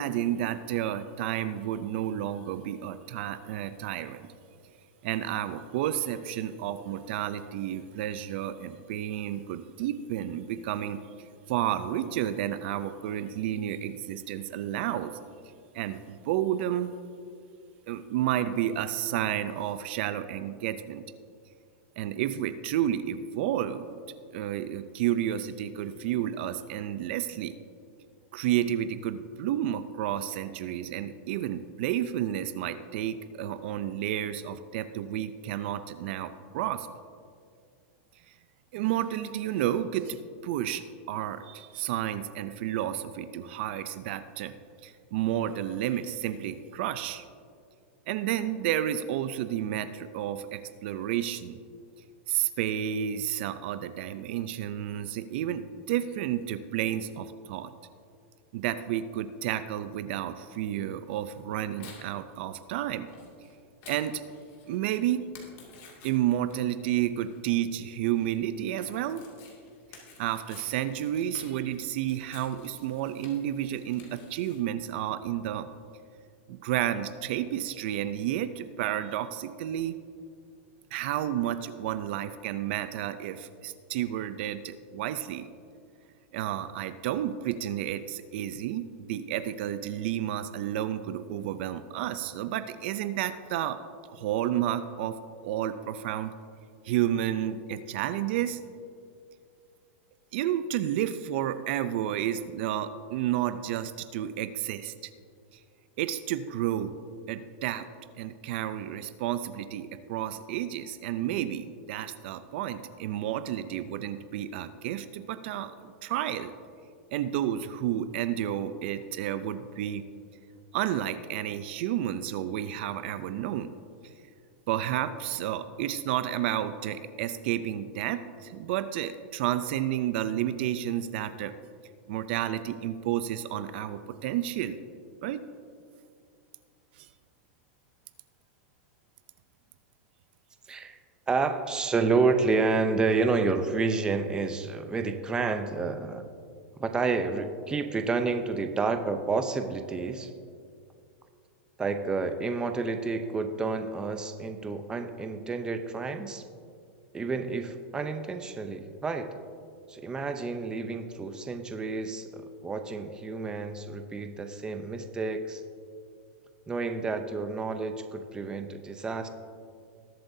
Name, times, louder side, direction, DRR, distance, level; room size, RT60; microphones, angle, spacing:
voice 1, 0.0-4.3 5.0-11.0 11.5-15.1 15.7-16.9 17.9-21.0 22.0-23.9 24.3-27.5 28.3-36.9 38.7-44.5 44.8-47.2 48.1-51.6 52.3-57.7 58.5-63.1 63.9-64.2 64.7-65.2 66.0-69.2 70.2-75.7 76.5-80.0 80.9-85.5 86.3-93.8 94.1-95.2 95.4-96.3 96.8-98.6 100.3-105.1 105.5-105.6 106.0-106.9 107.3-107.9 108.2-116.5 117.1-120.0 120.7-123.7 124.7-131.5 132.1-134.8 135.2-135.4 137.0-137.1, right 11 dB, 55° right, 11 dB, 0.5 m, -31 dB
Tearing, 61.1-74.6, left 4 dB, 40° left, 2.4 m, -53 dB
voice 2, 141.3-146.3 146.8-150.3 151.8-156.4 157.1-159.3 159.9-165.6 166.7-169.3, right 4 dB, 10° right, 7 dB, 0.6 m, -29 dB
20.5 x 7.6 x 2.7 m, 2.3 s
supercardioid pair, 150°, 7 cm